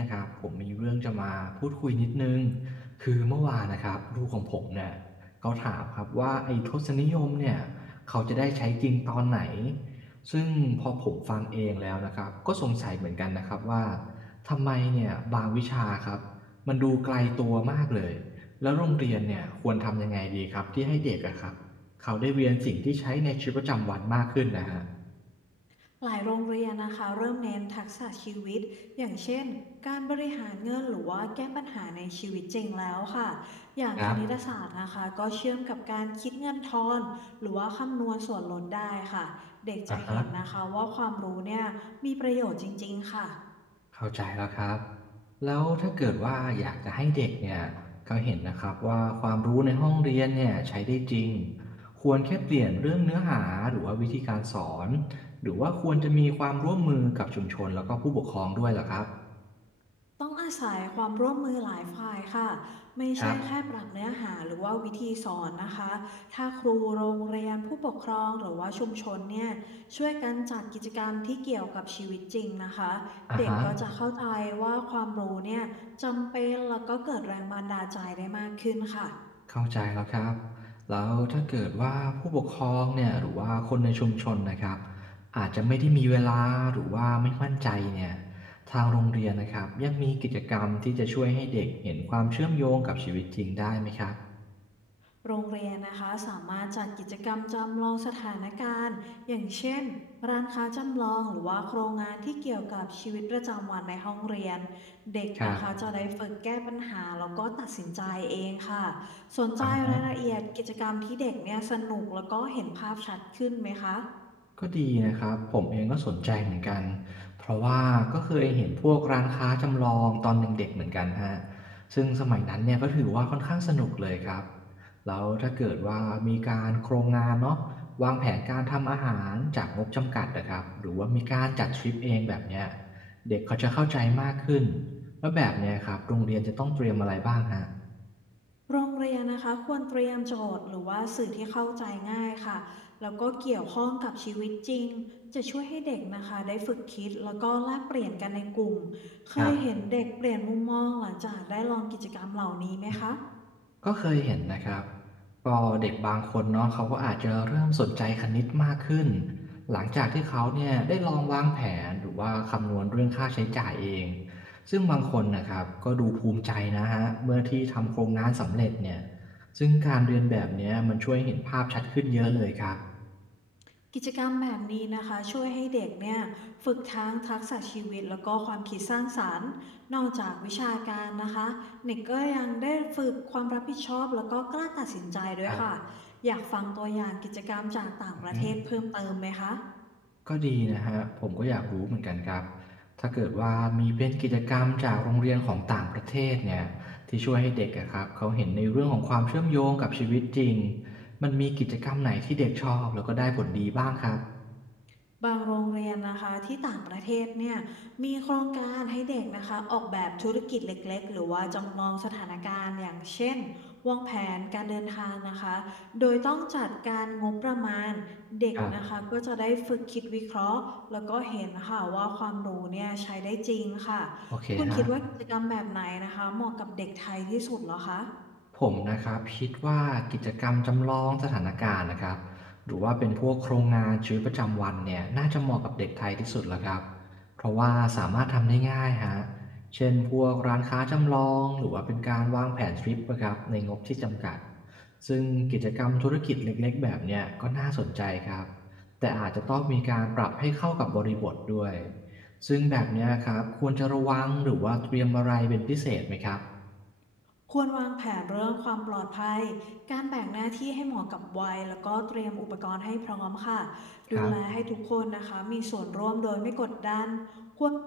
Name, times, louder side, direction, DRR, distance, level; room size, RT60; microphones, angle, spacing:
voice 1, 0.0-5.0 5.4-9.7 10.2-16.2 16.7-18.2 18.6-21.5 22.0-24.8 34.0-34.2 39.9-40.3 43.9-44.8 45.4-51.5 51.8-59.1 63.2-63.4 73.3-73.7 79.5-94.1 105.4-105.6 109.6-110.0 114.6-124.4 124.8-127.6 128.0-134.8 135.2-137.7 149.4-149.5 152.9-153.0 153.8-154.8 155.4-159.3 159.7-169.1 169.5-172.8 185.4-185.6 188.3-188.5 190.3-192.7 193.0-204.2 218.6-218.7 224.3-224.9 228.5-236.8 237.4-239.3 239.7-244.4 244.7-248.5 249.0-256.4 264.1-264.3, left 1 dB, 5° left, -2 dB, 1.1 m, -28 dB
voice 2, 26.0-29.5 29.8-43.4 60.2-75.7 76.0-79.1 95.2-99.9 100.2-114.0 138.7-145.0 145.3-153.2 174.0-189.6 205.2-218.0 218.3-225.0 225.3-228.1 257.5-267.7, left 2 dB, 30° left, 4 dB, 1.5 m, -32 dB
14.0 x 13.5 x 5.9 m, 1.3 s
head